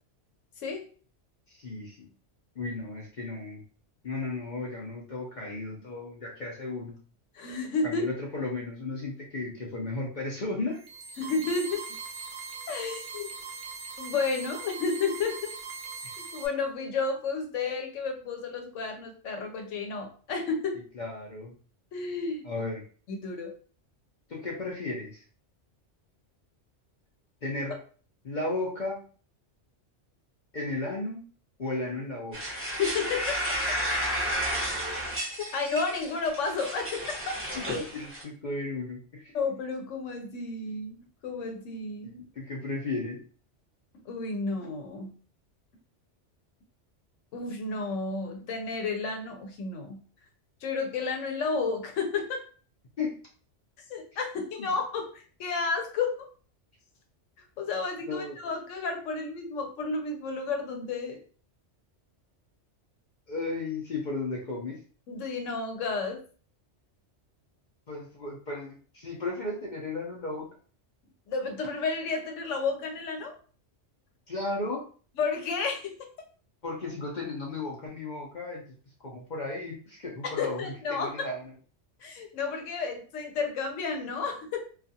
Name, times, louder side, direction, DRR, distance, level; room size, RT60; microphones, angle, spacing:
voice 1, 1.5-2.1 2.6-3.6 4.0-7.0 7.8-10.8 16.0-16.1 21.0-21.5 22.4-22.8 24.3-25.2 27.4-27.8 28.2-29.0 30.5-31.2 31.6-32.4 37.5-39.3 42.3-43.2 53.0-53.1 54.6-54.8 58.0-58.4 63.3-64.8 67.9-70.5 74.3-74.8 76.6-78.6 79.0-81.4, left 2 dB, 50° left, -2 dB, 0.6 m, -34 dB
voice 2, 7.3-8.1 11.2-11.9 12.7-13.3 14.0-15.5 16.2-20.8 21.9-22.4 23.1-23.5 32.8-33.4 35.5-37.3 39.3-42.2 44.0-45.1 47.3-50.0 50.6-52.4 53.9-56.3 57.6-61.2 65.1-66.2 71.3-73.4 75.2-76.1 80.2-81.3 82.0-84.6, left 4 dB, 90° left, 4 dB, 1.0 m, -31 dB
sound 1, 10.7-16.5, right 4 dB, 55° right, 0.6 m, -41 dB
sound 2, 32.3-38.2, equal, 15° right, 0.7 m, -32 dB
2.4 x 2.3 x 2.7 m, 0.40 s
omnidirectional pair, 1.2 m